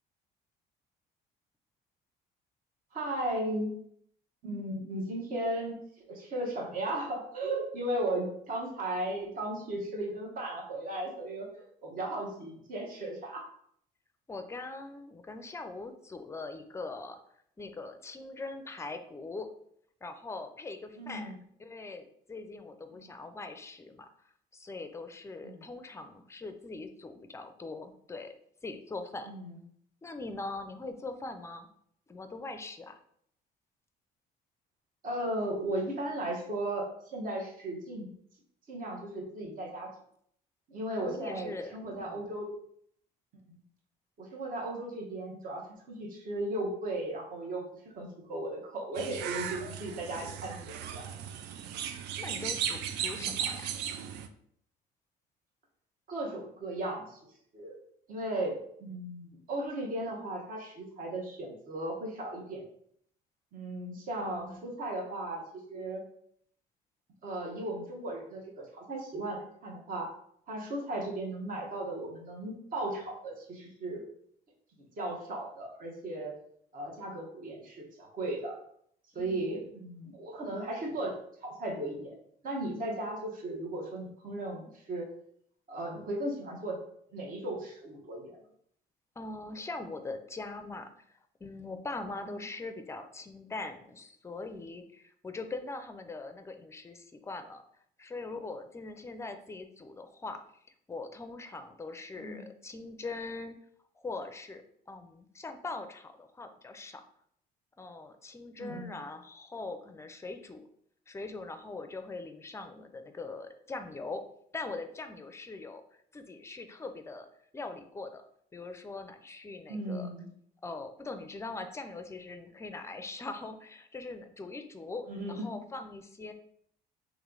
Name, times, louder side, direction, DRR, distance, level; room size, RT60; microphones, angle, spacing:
voice 1, 2.9-3.7 4.4-5.8 6.1-13.5 21.0-21.4 22.9-23.1 25.4-25.7 29.3-29.6 35.0-38.1 38.7-39.9 40.7-42.5 43.5-43.6 44.2-45.6 45.9-51.1 53.2-53.3 56.1-57.2 57.5-57.8 58.1-62.6 63.5-65.4 65.7-66.0 67.2-70.1 70.5-74.0 75.0-76.3 76.7-78.6 79.1-81.1 81.4-82.2 82.4-85.1 85.7-86.8 87.1-88.4 92.3-92.4 102.2-102.5 108.6-109.0 119.7-120.3 125.1-125.6, right 1 dB, 55° right, 0 dB, 1.3 m, -36 dB
voice 2, 14.3-17.2 17.6-19.5 20.0-24.1 24.5-28.3 28.6-29.3 30.0-31.7 32.1-33.0 41.0-42.4 50.1-50.4 52.2-53.7 64.2-64.7 79.2-79.7 89.2-97.6 98.0-100.4 100.9-103.6 104.0-107.0 107.8-110.6 111.1-114.2 114.5-115.8 116.1-117.3 117.5-118.2 118.5-120.1 120.6-126.3, left 3 dB, 15° left, 8 dB, 0.4 m, -42 dB
sound 1, 49.0-54.3, right 8 dB, 80° right, 0.4 m, -36 dB
3.1 x 3.0 x 3.8 m, 0.68 s
cardioid pair, 110°, 17 cm